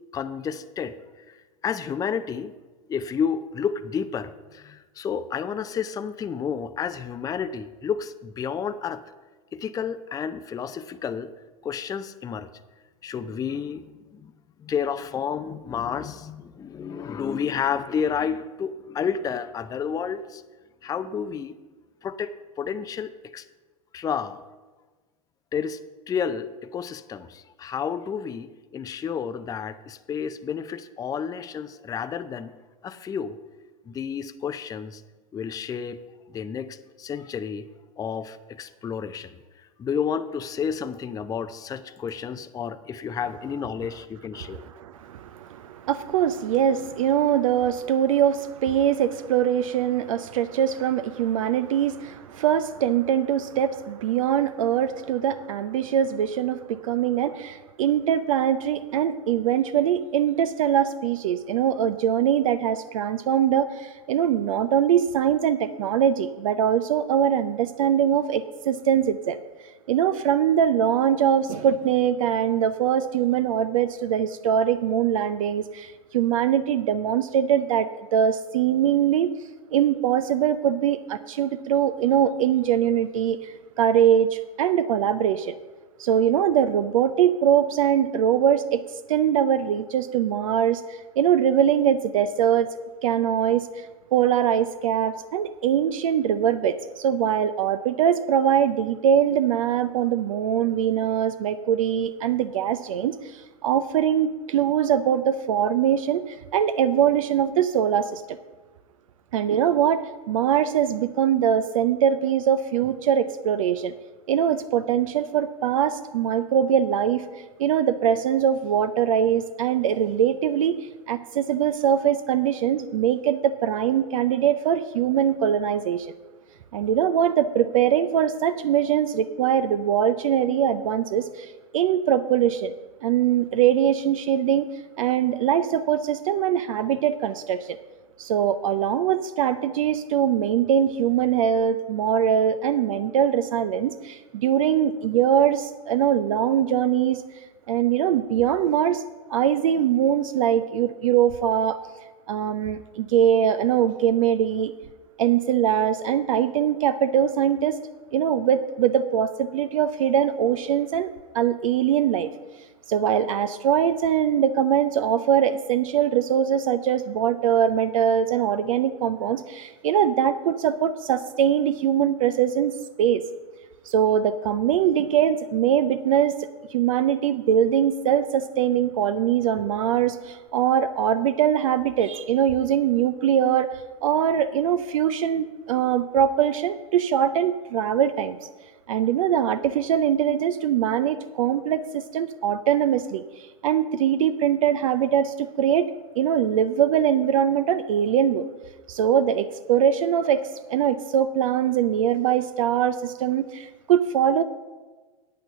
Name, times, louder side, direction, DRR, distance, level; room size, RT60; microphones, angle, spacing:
voice 1, 0.1-1.0 1.3-2.5 2.9-9.0 9.5-11.3 11.6-12.5 13.0-14.3 14.6-20.4 20.8-21.5 22.0-23.5 23.9-24.4 25.5-25.8 26.1-32.5 32.8-33.4 33.9-35.0 35.3-36.0 36.3-37.7 38.0-39.3 39.8-44.7, left 7 dB, 20° left, 11 dB, 0.5 m, -31 dB
voice 2, 44.8-69.4 69.9-79.3 79.7-85.6 86.0-88.8 89.1-92.7 93.0-93.7 94.1-108.4 109.3-113.9 114.3-117.2 117.6-120.8 121.1-126.1 126.7-132.7 133.0-134.7 135.0-137.8 138.2-147.2 147.7-149.0 149.3-151.8 152.3-154.7 155.2-157.8 158.1-161.1 161.3-162.3 162.9-173.2 173.9-176.4 176.7-183.7 184.0-188.5 188.9-193.2 193.6-195.9 196.2-198.5 198.9-204.4, right 9 dB, 65° right, 12 dB, 0.6 m, -22 dB
8.9 x 8.6 x 6.7 m, 1.3 s
figure-of-eight pair, 90°, 19 cm